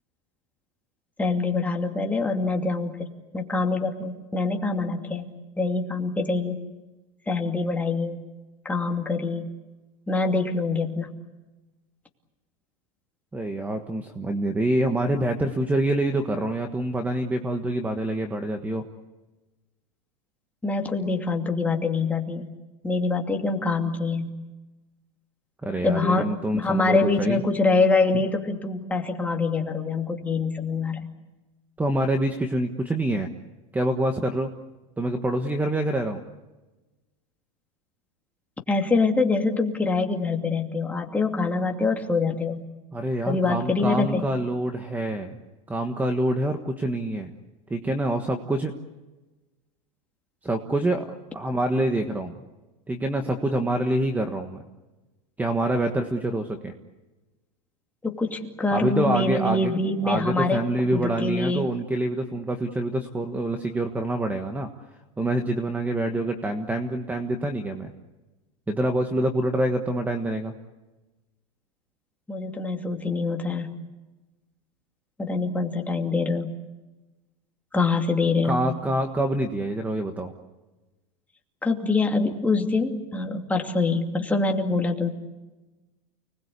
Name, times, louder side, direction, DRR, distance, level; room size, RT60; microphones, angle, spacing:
voice 1, 1.2-3.1 3.3-5.3 5.6-6.6 7.3-8.2 8.6-9.4 10.1-11.2 20.6-22.5 22.8-24.3 25.8-31.0 38.7-42.7 43.3-44.3 58.0-60.6 60.9-61.7 72.3-73.7 75.2-76.5 77.7-78.6 81.6-85.1, left 3 dB, 10° left, 2 dB, 2.6 m, -25 dB
voice 2, 13.3-18.8 25.6-27.4 31.8-33.3 33.7-34.5 35.0-36.2 42.9-45.4 45.7-47.3 47.7-48.7 50.4-51.0 51.3-52.3 52.9-54.6 55.4-56.7 58.7-59.7 60.0-64.7 65.2-67.9 68.7-70.5 78.4-80.3, right 1 dB, 10° right, 6 dB, 1.4 m, -26 dB
30.0 x 20.5 x 8.3 m, 1.1 s
supercardioid pair, 145°, 19 cm